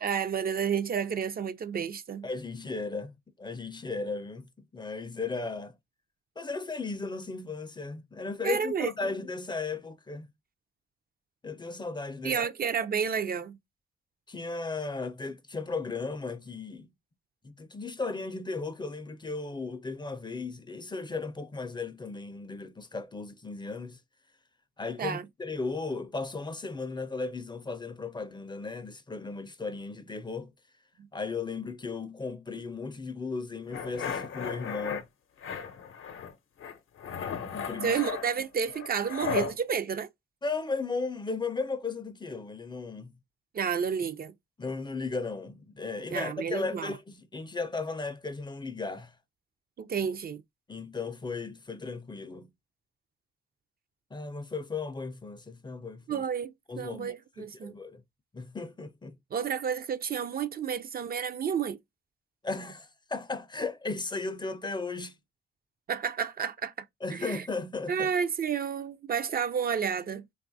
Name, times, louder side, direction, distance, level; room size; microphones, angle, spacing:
voice 1, 0.0-2.3 8.4-8.9 12.2-13.6 25.0-25.3 37.8-40.1 43.5-44.3 46.1-46.9 49.8-50.4 56.1-57.7 59.3-61.8 65.9-66.7 67.1-67.4 67.9-70.2, right 7 dB, 45° right, 0.4 m, -30 dB
voice 2, 2.2-5.7 6.4-10.3 11.4-12.4 14.3-16.9 17.4-24.0 24.8-30.5 31.1-35.1 37.5-38.0 38.4-38.5 40.4-43.1 44.6-49.1 50.7-52.5 54.1-56.2 56.7-58.0 58.3-59.2 62.4-65.2 67.0-68.1, left 4 dB, 20° left, 0.5 m, -36 dB
sound 1, 33.7-35.0 35.4-36.3 36.6-39.5, left 6 dB, 70° left, 0.6 m, -35 dB
2.9 x 2.4 x 2.6 m
cardioid pair, 60°, 21 cm